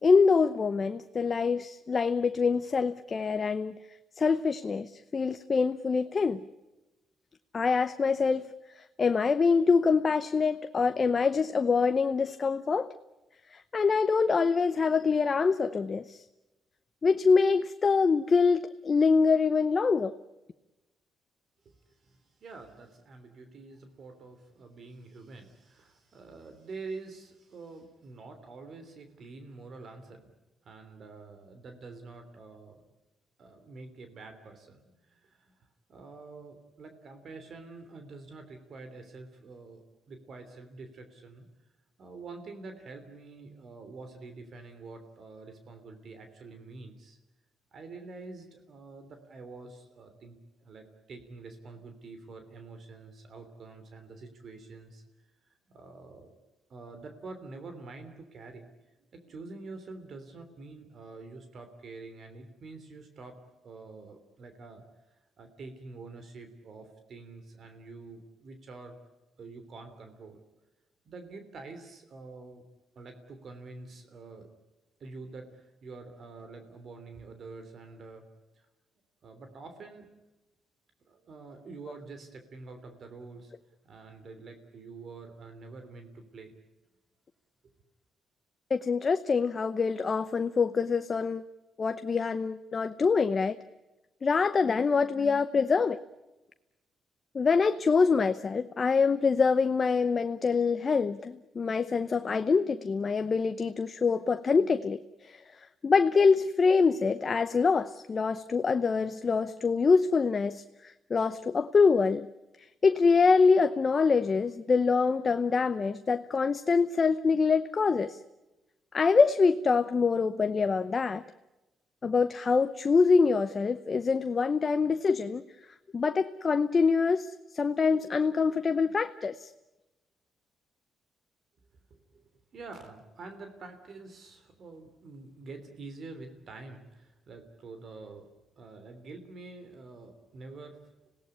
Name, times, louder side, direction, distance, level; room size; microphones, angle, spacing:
voice 1, 0.0-3.8 4.2-6.4 7.5-8.5 8.8-12.9 13.5-16.2 17.0-20.2 88.7-91.4 91.8-93.6 94.2-96.0 97.3-112.3 112.6-118.2 118.9-121.2 122.0-125.5 125.9-129.5, left 5 dB, 35° left, 0.8 m, -25 dB
voice 2, 21.6-30.3 30.6-32.8 33.4-35.6 35.9-41.5 42.0-47.2 47.7-55.0 55.4-56.3 56.7-58.7 59.1-63.3 63.6-64.8 65.4-68.9 69.4-70.4 71.0-72.6 72.9-74.5 75.0-78.3 78.5-78.7 79.2-80.1 81.1-83.5 83.8-86.5 87.6-87.7 131.9-132.2 132.5-138.3 138.6-140.8, right 3 dB, 55° right, 3.2 m, -47 dB
26.0 x 17.5 x 9.8 m
cardioid pair, 90°, 0 cm